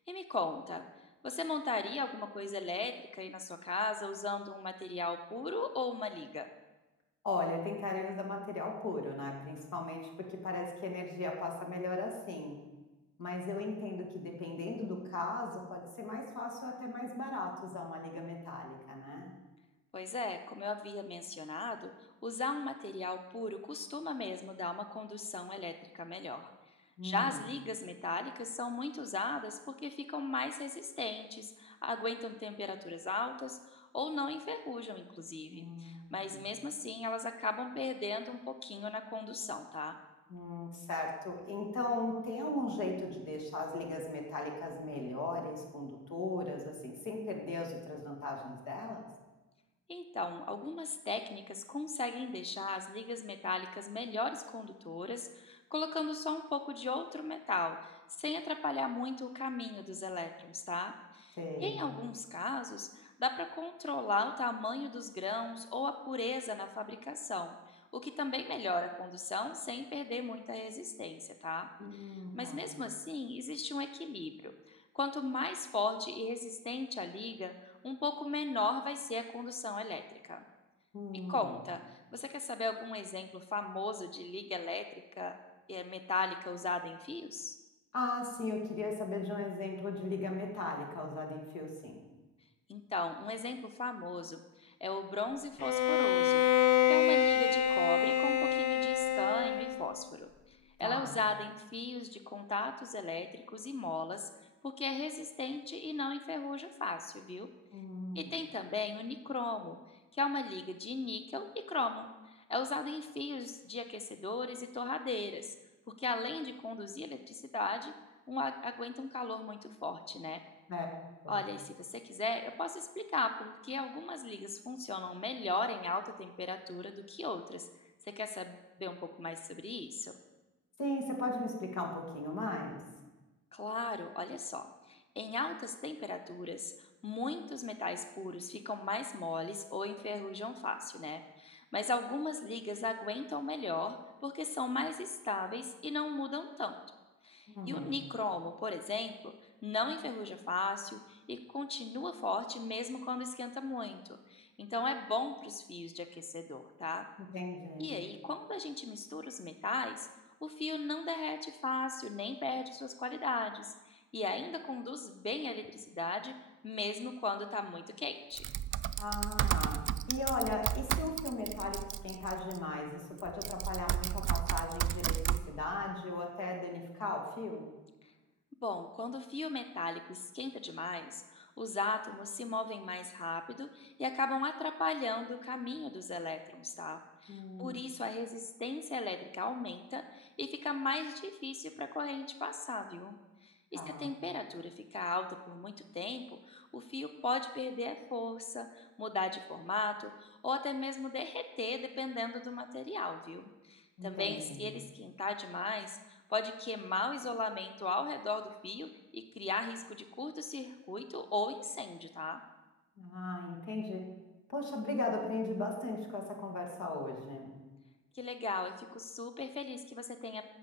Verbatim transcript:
E me conta, você montaria alguma coisa elétrica aí na sua casa usando um material puro ou uma liga? Olha, eu tentaria usar material puro, né? Principalmente porque parece que a energia passa melhor assim. Mas eu entendo que dependendo do caso, pode ser mais fácil ou até mais barato usar uma liga metálica, né? Pois é, como eu havia mencionado, usar um material puro costuma mesmo dar uma condução elétrica melhor. Já as Uhum. ligas metálicas são muito usadas porque ficam mais resistentes, aguentam temperaturas altas ou não enferrujam, inclusive. Mas Hum, mesmo assim, elas acabam perdendo um pouquinho na condução, tá? hum, certo. Então, tem algum jeito de deixar as ligas metálicas melhores, condutoras, assim, sem perder as outras vantagens delas? Então, algumas técnicas conseguem deixar as ligas metálicas melhores condutoras, colocando só um pouco de outro metal, sem atrapalhar muito o caminho dos elétrons, tá? Em Sei. alguns casos, dá para controlar o tamanho dos grãos ou a pureza na fabricação, o que também melhora a condução sem perder muita resistência, tá? Hum, Mas tá. mesmo assim, existe um equilíbrio. Quanto mais forte e resistente a liga, um pouco menor vai ser a condução elétrica. Me Hum. conta, você quer saber algum exemplo famoso de liga elétrica eh, metálica usada em fios? Ah, sim, eu queria saber de um exemplo de liga metálica usada em fio, sim. Então, um exemplo famoso é o bronze fosforoso, que é uma liga de cobre com um pouquinho de estanho e fósforo. Ela é Tá. usada em fios de contatos elétricos e molas porque é resistente e não enferruja fácil, viu? E tem Hum. também o nicromo, que é uma liga de níquel e cromo. É usado em fios de aquecedores e torradeiras, porque além de conduzir eletricidade, um a- aguenta um calor muito forte, né? É, Olha, e se você quiser, eu posso explicar por que algumas ligas funcionam melhor em alta temperatura do que outras. Você quer saber um pouco mais sobre isso? sim, você pode me explicar um pouquinho mais? Claro, olha só. Em altas temperaturas, muitos metais puros ficam mais moles ou enferrujam fácil, né? Mas algumas ligas aguentam melhor porque são mais estáveis e não mudam tanto. E o Uhum. nicromo, por exemplo, não enferruja fácil e continua forte mesmo quando esquenta muito. Então é bom para os fios de aquecedor, tá? E Entendi. aí, quando a gente mistura os metais, o fio não derrete fácil, nem perde suas qualidades. E ainda conduz bem a eletricidade, mesmo quando está muito quente. Ah, e olha, e se um fio metálico esquentar demais, isso pode atrapalhar muito a passagem de eletricidade ou até danificar o fio? Bom, quando o fio metálico esquenta demais, os átomos se movem mais rápido e acabam atrapalhando o caminho dos elétrons, tá? Por isso a Hum, resistência elétrica aumenta e fica mais difícil para a corrente passar, viu? E se a tá. temperatura ficar alta por muito tempo, o fio pode perder a força, mudar de formato ou até mesmo derreter, dependendo do material, viu? Também, se ele Entendi. esquentar demais, pode queimar o isolamento ao redor do fio e criar risco de curto-circuito ou incêndio, tá? Ah, entendi. Poxa, obrigada, aprendi bastante com essa conversa hoje. Que legal, eu fico super feliz que você tenha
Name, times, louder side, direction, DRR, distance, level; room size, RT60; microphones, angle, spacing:
voice 1, 0.1-0.8 1.2-6.5 19.9-21.9 22.2-26.5 27.0-40.0 49.9-80.0 80.3-80.4 81.3-84.8 85.2-85.4 85.7-87.5 92.7-96.4 96.9-100.3 100.8-104.3 104.6-107.5 108.1-109.8 110.1-115.5 116.0-117.9 118.3-120.4 121.3-127.7 128.0-130.1 133.5-146.7 147.2-154.0 154.3-157.0 157.8-160.1 160.4-166.3 166.6-168.4 178.6-193.2 193.4-212.4 218.1-220.5, left 3 dB, 20° left, 9 dB, 0.8 m, -38 dB
voice 2, 7.2-12.6 13.2-19.3 27.0-27.5 35.5-36.5 40.3-49.1 61.4-61.8 71.8-72.8 80.9-81.6 87.9-92.0 100.8-101.2 107.7-108.4 120.7-120.9 121.2-121.4 130.8-132.8 147.5-148.0 157.3-158.0 169.0-177.7 187.3-187.8 193.7-194.1 204.0-204.7 213.0-214.0 214.5-217.6, left 2 dB, 90° left, 2 dB, 2.3 m, -38 dB
Bowed string instrument, 95.6-100.0, left 11 dB, 70° left, 0.6 m, -27 dB
Typing, 168.3-172.6 173.2-175.4, right 11 dB, 45° right, 0.4 m, -33 dB
8.7 x 6.9 x 8.0 m, 1.1 s
cardioid pair, 90°, 30 cm